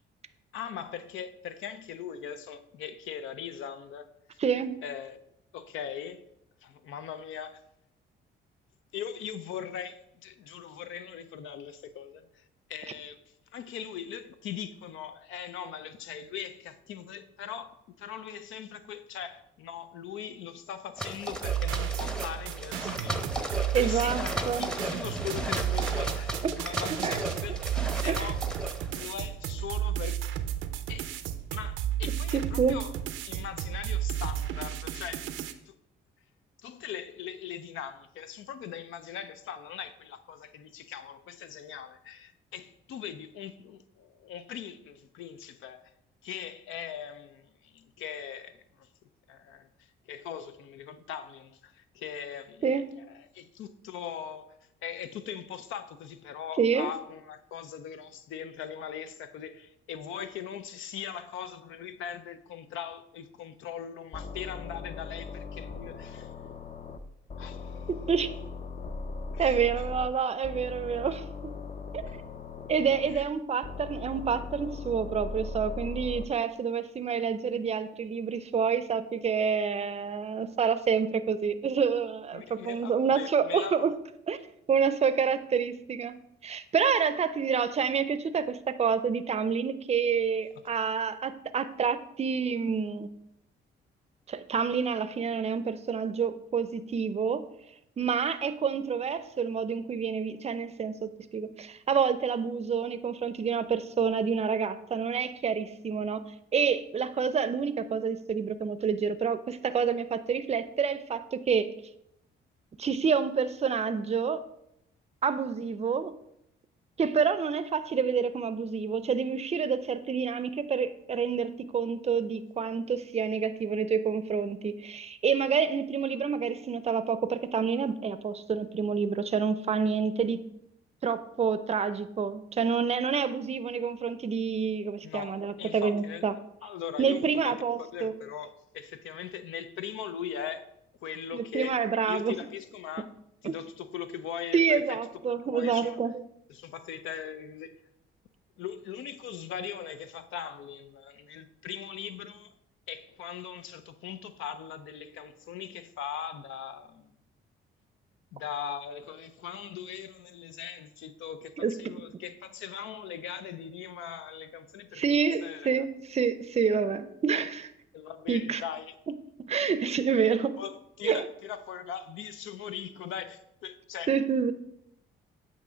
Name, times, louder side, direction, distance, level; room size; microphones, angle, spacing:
voice 1, 0.5-4.4 4.8-5.2 5.5-6.2 6.6-7.6 8.9-12.4 12.7-13.2 13.5-27.6 28.0-28.5 28.9-30.2 30.9-31.2 31.5-32.9 33.3-35.3 35.7-35.8 36.6-45.9 46.2-48.9 49.3-52.7 53.0-66.3 67.4-67.9 69.3-69.6 72.1-72.2 73.1-73.2 82.3-83.9 135.0-136.3 136.6-137.6 137.9-140.6 141.0-141.8 142.1-143.1 143.4-145.0 145.3-146.0 146.5-147.7 148.6-152.5 152.9-157.1 158.3-161.5 161.8-165.8 167.9-168.9 170.6-174.2, left 9 dB, 85° left, 0.5 m, -40 dB
voice 2, 4.4-4.8 23.7-24.7 26.4-26.5 27.0-27.2 28.1-28.3 32.3-32.8 52.6-52.9 56.6-56.9 68.1-68.3 69.4-71.5 71.9-72.1 72.7-83.9 84.3-84.4 84.7-86.2 86.4-93.1 94.3-97.4 98.0-106.2 106.5-111.7 112.8-114.4 115.2-116.1 117.0-130.4 131.0-136.3 137.0-138.1 141.3-142.4 143.4-143.5 144.5-146.2 161.6-161.7 164.9-167.7 168.3-168.6 169.1-169.2 169.5-170.6 171.0-171.2 174.1-174.5, right 6 dB, 35° right, 0.5 m, -28 dB
sound 1, 21.0-29.1, right 1 dB, 5° left, 0.7 m, -35 dB
sound 2, 21.3-35.5, right 10 dB, 85° right, 0.5 m, -33 dB
sound 3, 64.1-67.0 67.3-70.1 70.4-73.2 73.6-76.2, left 4 dB, 35° left, 0.6 m, -39 dB
8.4 x 2.9 x 5.6 m
cardioid pair, 90°, 20 cm